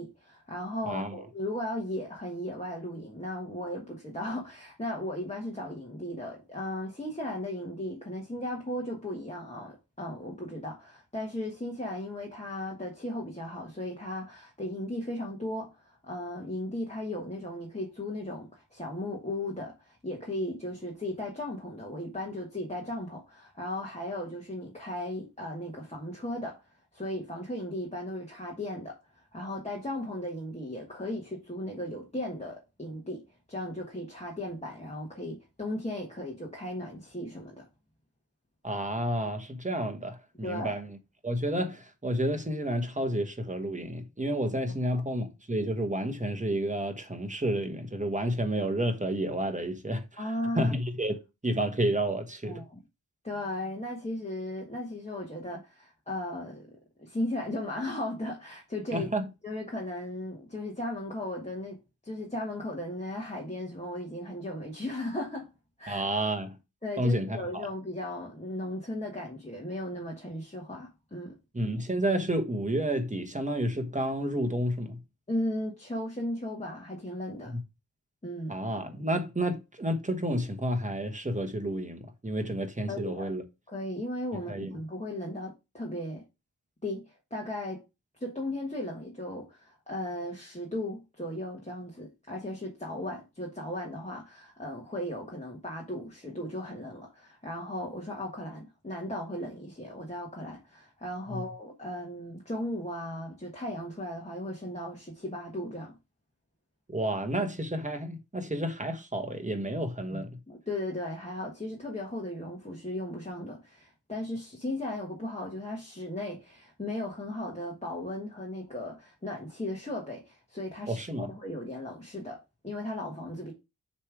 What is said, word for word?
然后哦。如果要野很野外露营，那我也不知道。那我一般是找营地的，嗯，新西兰的营地可能新加坡就不一样啊，嗯，我不知道。但是新西兰因为它的气候比较好，所以它的营地非常多。呃，营地它有那种你可以租那种小木屋的，也可以就是自己带帐篷的。我一般就自己带帐篷，然后还有就是你开呃那个房车的，所以房车营地一般都是插电的。然后带帐篷的营地也可以去租那个有电的营地，这样就可以插电板，然后可以冬天也可以就开暖气什么的。啊，是这样的，明白对，明白。我觉得，我觉得新西兰超级适合露营，因为我在新加坡嘛，所以就是完全是一个城市里面，就是完全没有任何野外的一些 啊，一些地方可以让我去的。对，那其实那其实我觉得，呃，新西兰就蛮好的，就这一点，就是可能就是家门口的那，就是家门口的那海边什么，我已经很久没去了。啊，对，就是风景太好。有一种比较农村的感觉，没有那么城市化。嗯嗯，现在是五月底，相当于是刚入冬是吗？嗯，秋深秋吧，还挺冷的。嗯。啊，那那那这这种情况还适合去露营吗？因为整个天气都会冷，可以，因为我们可以不会冷到特别低，大概就冬天最冷也就呃十度左右这样子，而且是早晚，就早晚的话，嗯、会有可能八度、十度就很冷了。然后我说奥克兰南岛会冷一些，我在奥克兰，然后嗯中午啊，就太阳出来的话，又会升到十七八度这样。哇，那其实还那其实还好诶，也没有很冷。对对对，还好，其实特别厚的羽绒服是用不上的。但是室新西兰有个不好，就是它室内没有很好的保温和那个暖气的设备，所以它哦，室内是吗？会有点冷。是的，因为它老房子比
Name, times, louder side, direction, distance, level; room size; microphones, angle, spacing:
voice 1, 0.0-26.6 26.9-33.2 33.5-37.7 40.4-40.8 44.9-45.0 50.2-50.7 52.4-52.8 53.2-56.7 57.0-59.1 59.4-61.8 62.0-65.5 65.8-66.0 66.8-71.4 75.3-77.6 78.2-78.6 82.9-83.3 83.7-86.2 86.8-87.8 88.2-106.0 110.1-123.5, left 1 dB, 15° left, 1.4 m, -36 dB
voice 2, 0.8-1.2 38.6-40.9 41.2-50.0 50.6-51.2 51.4-52.6 58.9-59.2 65.9-66.5 67.0-67.7 71.5-75.0 77.5-77.6 78.5-83.4 84.5-84.8 101.3-101.4 106.9-110.4 120.9-121.3, right 1 dB, 20° right, 1.2 m, -30 dB
6.9 x 3.3 x 4.8 m
wide cardioid pair, 70°, 39 cm